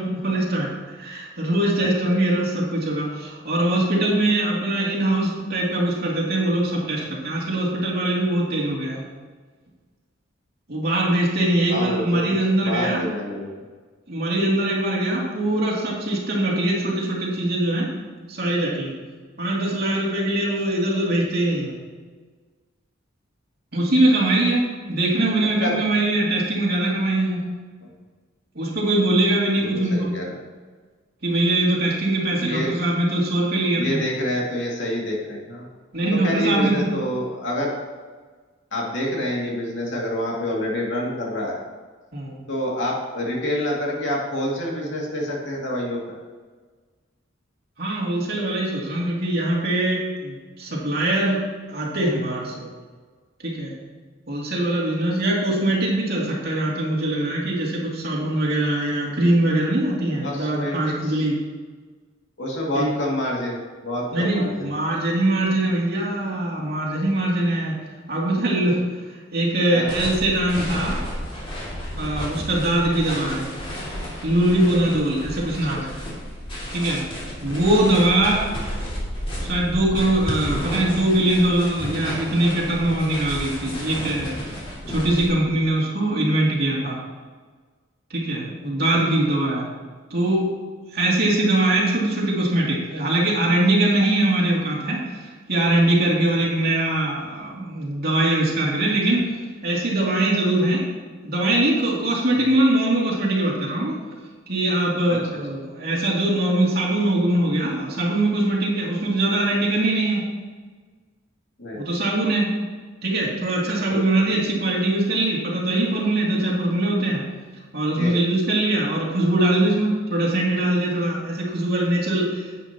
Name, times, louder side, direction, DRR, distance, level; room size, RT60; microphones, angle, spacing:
voice 1, 0.0-9.0 10.7-13.1 14.1-17.9 18.3-18.9 19.4-21.8 23.7-27.5 28.5-30.1 31.2-34.0 35.9-36.9 42.1-42.4 47.8-52.7 53.4-53.8 54.3-61.4 62.7-62.9 64.1-67.7 68.1-68.8 69.3-71.0 72.0-73.5 74.2-75.9 76.7-77.0 77.4-78.5 79.4-84.6 84.9-87.0 88.1-89.7 90.1-90.5 90.9-99.2 99.6-100.8 101.2-104.0 104.5-110.2 111.7-112.5 113.0-117.2 117.7-122.5, right 1 dB, 55° right, -4 dB, 2.7 m, -22 dB
voice 2, 11.7-12.2 12.6-13.5 25.6-25.8 29.6-30.4 32.4-32.7 33.8-35.7 36.2-37.7 38.7-41.6 42.5-46.1 60.2-61.2 62.4-64.7 69.7-69.9 88.9-89.0 102.5-102.6 105.1-105.2 111.6-112.0 113.9-114.4 117.9-118.1, left 1 dB, 65° left, -2 dB, 2.5 m, -27 dB
sound 1, 69.9-85.3, equal, 25° left, 2.4 m, -32 dB
10.5 x 8.7 x 3.0 m, 1.4 s
head